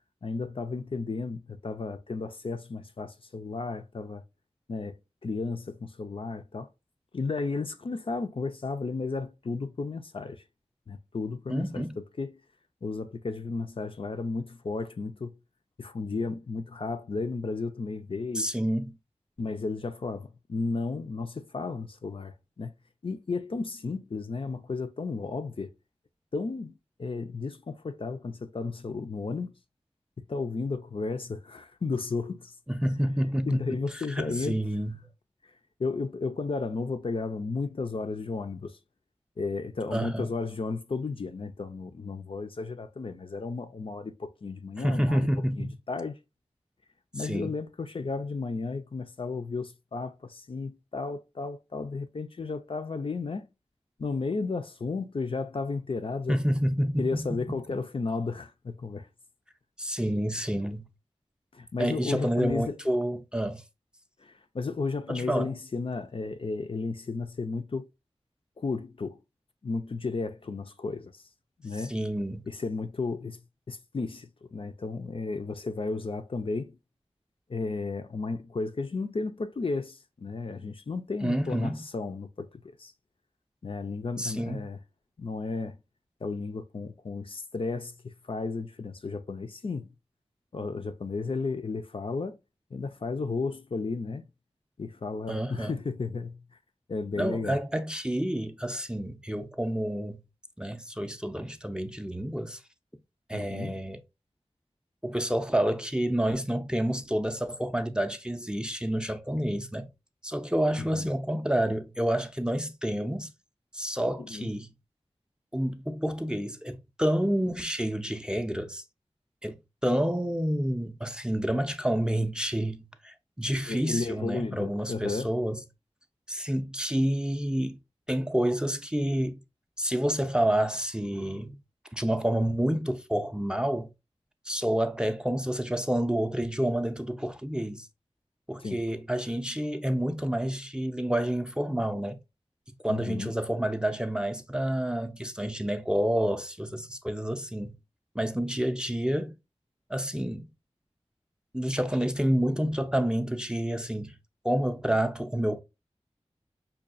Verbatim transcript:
ainda estava entendendo, estava tendo acesso mais fácil ao celular, estava, né, criança com celular e tal. E daí eles começavam, conversavam ali, mas era tudo por mensagem, né? Tudo por uhum. mensagem, tanto que os aplicativos de mensagem lá era muito forte, muito difundia muito rápido. Daí no Brasil também veio. Sim. Mas eles já falavam, não, não se fala no celular, né? E, e é tão simples, né? É uma coisa tão óbvia, tão é, desconfortável quando você está no, no ônibus e está ouvindo a conversa dos outros. E daí você já ia... Sim. Eu, eu, eu, quando era novo, eu pegava muitas horas de ônibus. É, então, uhum. muitas horas de ônibus todo dia, né? Então, não, não vou exagerar também, mas era uma, uma hora e pouquinho de manhã, uma hora e pouquinho de tarde. Mas Sim. eu lembro que eu chegava de manhã e começava a ouvir os papos assim, tal, tal, tal. De repente eu já estava ali, né? No meio do assunto, e já estava inteirado, já queria saber qual que era o final da, da conversa. Sim, sim. Mas é, o, o japonês é muito... Ah. Mas o japonês, ele ensina, é, é, ele ensina a ser muito curto, muito direto nas coisas, né? Sim. E ser muito es, explícito, né? Então, é, você vai usar também é, uma coisa que a gente não tem no português, né? A gente não tem uhum. entonação no português, né? A língua não é, não é a língua com, com estresse que faz a diferença. O japonês, sim. O, o japonês, ele, ele fala, ainda faz o rosto ali, né? E fala... Uhum. É bem Não, legal. Aqui, assim, eu como, né, sou estudante também de línguas, é, o pessoal fala que nós não temos toda essa formalidade que existe no japonês, né? Só que eu acho, assim, o contrário. Eu acho que nós temos, só que o, o português é tão cheio de regras, é tão, assim, gramaticalmente difícil, né, para algumas uhum. pessoas, sim, que tem coisas que, se você falasse de uma forma muito formal, soa até como se você estivesse falando outro idioma dentro do português. Porque sim. a gente é muito mais de linguagem informal, né? E quando a gente usa a formalidade é mais para questões de negócios, essas coisas assim. Mas no dia a dia, assim, no japonês tem muito um tratamento de, assim, como eu trato o meu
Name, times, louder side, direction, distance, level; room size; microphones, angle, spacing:
voice 1, 0.2-4.2 4.7-5.0 5.2-6.7 7.1-10.4 10.9-11.8 12.2-12.3 12.8-15.3 15.8-18.5 19.4-22.7 23.0-25.7 26.3-26.7 27.0-29.5 30.2-32.5 33.5-34.6 35.8-38.8 39.4-45.3 45.6-46.2 47.1-53.5 54.0-56.4 57.0-59.1 61.5-62.8 64.2-67.9 68.6-69.2 69.6-71.2 71.6-72.0 72.5-73.4 73.7-76.8 77.5-82.5 82.8-82.9 83.6-84.8 85.2-85.8 86.2-89.9 90.5-92.4 92.7-94.3 94.8-96.4 96.9-97.6 103.3-103.7 110.8-111.1 114.2-114.5 123.7-125.3 138.6-138.8 142.9-143.3, left 4 dB, 55° left, 0.4 m, -33 dB
voice 2, 11.5-12.0 18.4-18.9 32.7-35.0 39.9-40.3 44.8-45.7 47.2-47.5 56.3-57.2 59.8-60.8 61.8-63.6 65.1-65.6 71.9-72.4 81.2-81.8 84.2-84.6 95.3-95.7 97.2-100.2 100.6-102.6 103.3-104.0 105.0-109.9 110.2-113.3 113.7-114.7 115.5-118.8 119.4-119.6 119.8-125.6 126.3-127.8 128.1-129.4 129.8-131.6 131.9-133.9 134.5-137.9 138.5-142.2 142.8-147.7 148.1-149.4 149.9-150.5 151.5-154.2 154.4-155.6, right 1 dB, 5° right, 0.4 m, -29 dB
5.5 x 2.3 x 2.5 m
wide cardioid pair, 60°, 11 cm